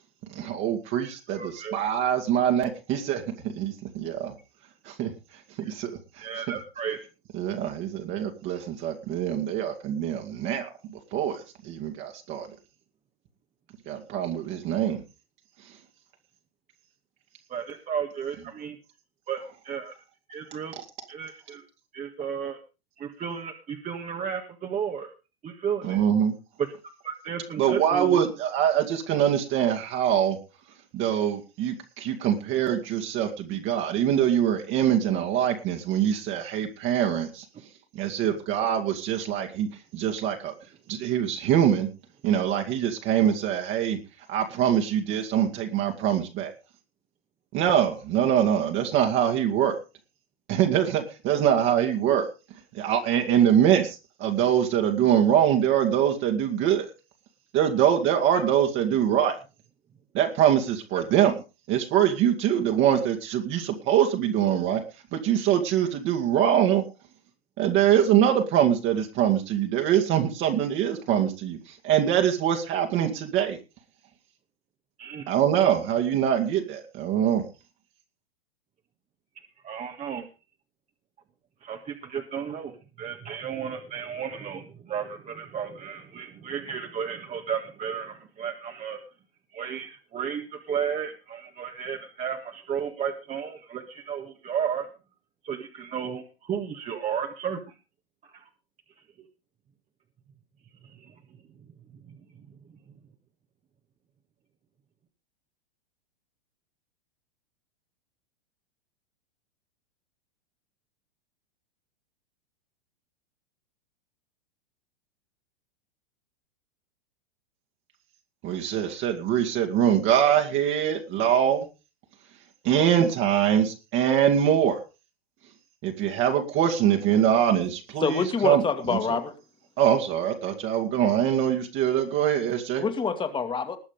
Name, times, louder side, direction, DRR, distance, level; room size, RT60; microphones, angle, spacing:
voice 1, 0.4-4.3 4.9-5.1 5.6-5.9 6.2-6.3 7.3-12.5 13.9-15.0 25.8-26.3 27.6-30.4 30.9-37.5 37.9-39.7 39.9-40.5 40.9-41.9 42.2-44.0 44.3-46.5 47.5-49.7 50.5-52.3 52.7-56.9 57.5-59.4 60.1-61.3 61.7-64.8 65.1-66.8 67.6-73.6 75.3-77.4 118.4-121.6 122.6-124.8 125.8-128.6 128.9-129.0 129.8-132.8, right 9 dB, 40° right, 3 dB, 2.4 m, -24 dB
voice 2, 1.0-1.8 5.6-5.7 6.2-7.0 17.5-18.8 19.3-19.9 20.3-20.7 21.1-21.6 21.9-22.6 23.0-25.1 25.4-26.0 26.6-26.7 27.0-28.2 58.3-58.4 60.9-61.0 75.0-75.3 79.6-80.2 81.6-89.0 89.5-94.9 95.4-97.7 98.3-98.5 100.8-101.1, right 7 dB, 25° right, 4 dB, 1.7 m, -33 dB
voice 3, 128.0-129.3 132.8-133.8, left 5 dB, 15° left, 7 dB, 2.1 m, -26 dB
20.0 x 7.4 x 5.2 m, 0.32 s
hypercardioid pair, 110°, 30 cm